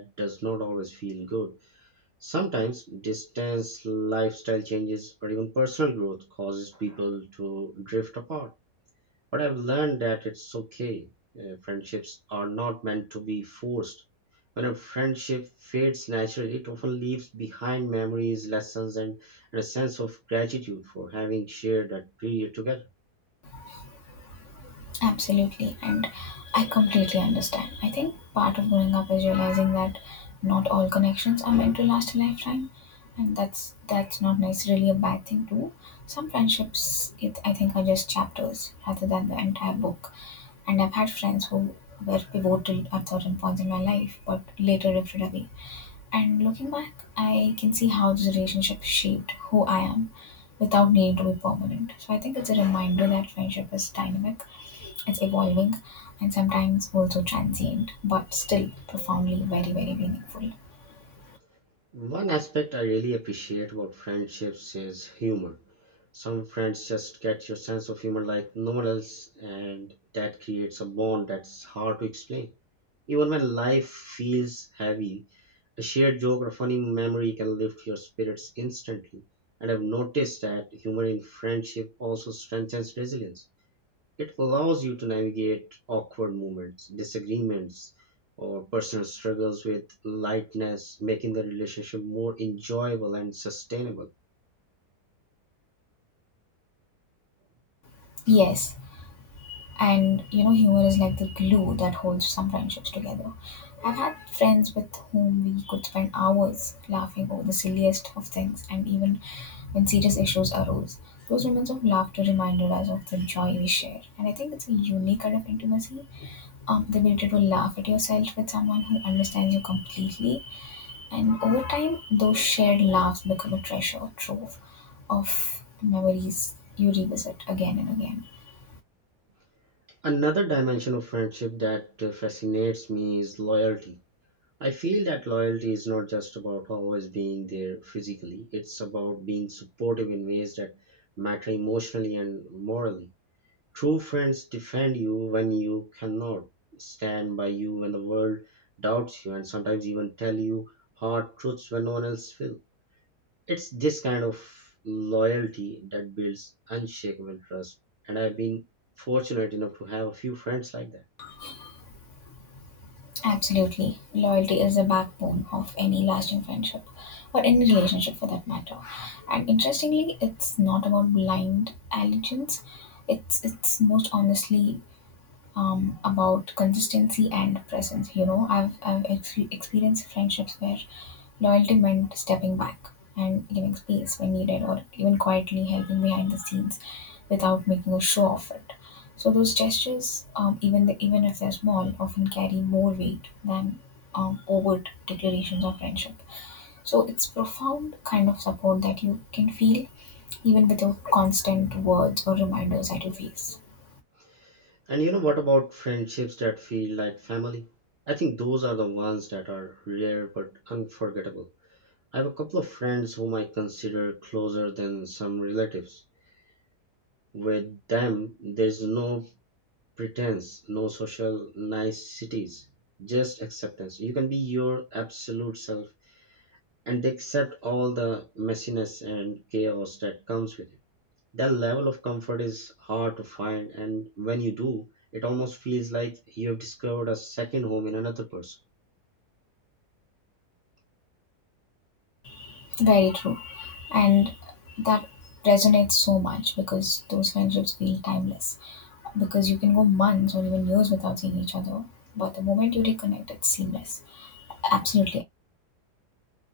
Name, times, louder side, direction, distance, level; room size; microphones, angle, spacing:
voice 1, 0.0-1.9 2.2-8.5 9.3-11.1 11.3-14.0 14.6-22.9 61.9-65.6 66.1-72.5 73.1-79.2 79.6-83.4 84.2-87.9 88.4-94.1 130.0-134.0 134.6-143.1 143.7-146.5 146.7-150.7 151.0-152.6 153.5-157.7 158.0-158.6 159.0-161.0 204.2-207.7 208.1-211.5 212.1-216.0 217.3-219.3 220.0-222.7 223.0-226.4 226.9-230.7 231.3-238.6, right 2 dB, 55° right, 0.7 m, -29 dB
voice 2, 23.5-23.9 24.6-32.7 33.2-46.9 47.2-60.5 98.3-98.7 99.4-110.9 111.3-126.5 126.8-128.2 161.2-161.8 163.1-174.8 175.5-182.7 183.2-193.8 194.1-200.1 200.4-203.6 242.2-244.4 244.7-245.2 245.4-251.9 252.1-255.2, left 6 dB, 55° left, 1.2 m, -25 dB
3.1 x 2.2 x 2.6 m
omnidirectional pair, 1.8 m